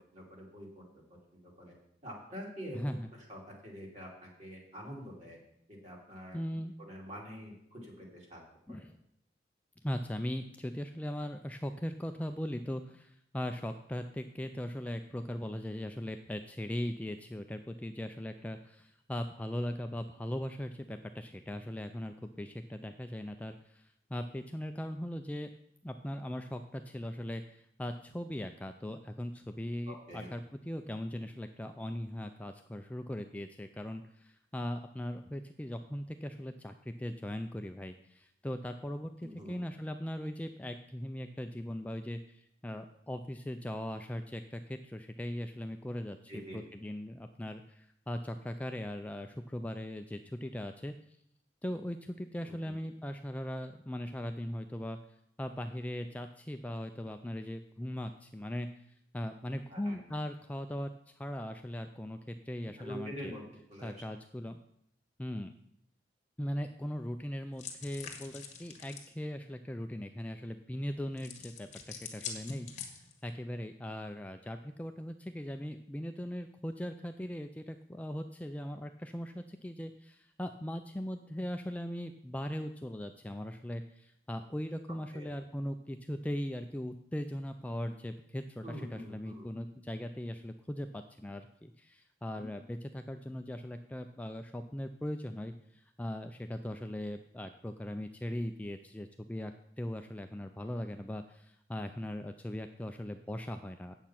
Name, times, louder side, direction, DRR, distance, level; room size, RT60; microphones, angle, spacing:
voice 1, 0.1-0.8 1.3-1.7 2.0-2.8 3.3-5.4 5.7-6.4 6.8-8.4 29.9-30.3 39.2-39.6 46.3-46.6 52.4-52.7 59.7-60.0 62.8-63.4 63.7-63.9 85.1-85.3 88.6-89.5 92.4-92.5, equal, 40° right, -2 dB, 3.1 m, -45 dB
voice 2, 2.7-3.1 6.3-6.7 8.7-9.0 9.8-25.5 25.8-50.9 51.6-55.0 55.4-58.7 59.1-60.9 61.2-63.3 63.8-64.6 65.2-65.5 66.4-103.9, equal, 10° left, 6 dB, 0.4 m, -39 dB
sound 1, 67.6-69.1 71.2-73.3, left 6 dB, 40° left, 1.5 m, -44 dB
8.9 x 7.3 x 5.8 m, 0.75 s
head